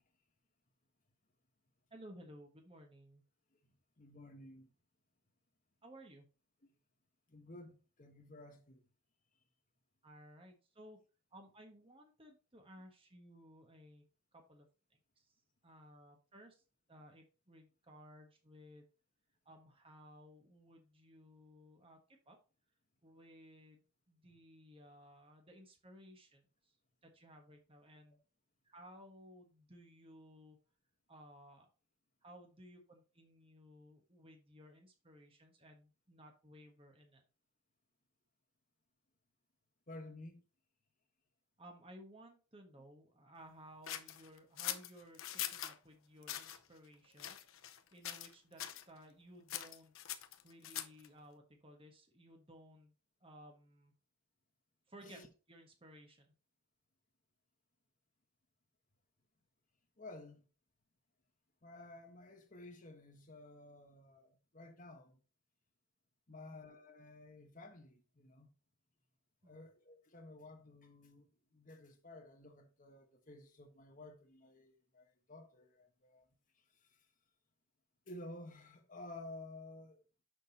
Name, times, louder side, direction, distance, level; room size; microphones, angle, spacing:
voice 1, 1.9-3.2 5.8-6.2 10.0-11.0 11.3-14.0 14.3-14.7 15.2-15.3 15.6-16.6 16.9-18.9 19.4-22.0 22.3-22.4 23.0-26.5 27.0-28.2 28.6-30.6 31.1-31.7 32.2-37.2 41.6-47.4 47.9-49.9 50.4-52.9 53.2-53.9 54.9-55.2 55.5-56.3 66.3-66.6 69.4-69.7, equal, 25° right, 1.4 m, -58 dB
voice 2, 4.0-4.7 7.3-8.8 39.9-40.4 55.0-55.3 60.0-60.4 61.6-65.2 66.3-68.5 69.4-76.3 78.1-80.0, left 2 dB, 40° left, 1.2 m, -53 dB
sound 1, 43.9-45.8 46.2-46.6 47.2-47.8 48.0-48.3 48.6-48.8 49.5-51.1, left 12 dB, 80° left, 0.6 m, -42 dB
6.5 x 5.3 x 4.2 m
head